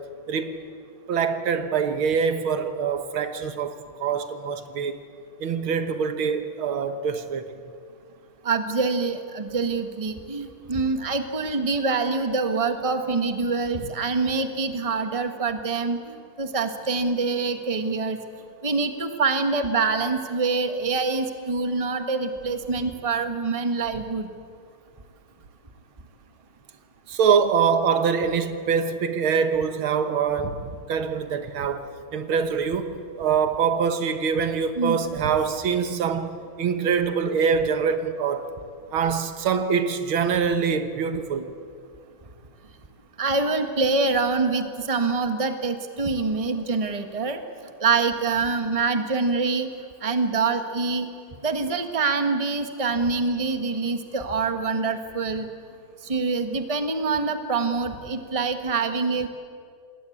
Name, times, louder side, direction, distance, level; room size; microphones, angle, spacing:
voice 1, 1.1-5.0 5.4-7.6 23.9-24.0 27.1-38.5 38.9-41.5, right 6 dB, 85° right, 2.1 m, -24 dB
voice 2, 8.4-18.2 18.6-24.3 34.8-35.2 43.2-47.4 47.8-49.7 50.0-51.1 51.4-55.5 56.0-59.3, right 4 dB, 20° right, 1.3 m, -25 dB
27.0 x 20.5 x 8.6 m
omnidirectional pair, 2.2 m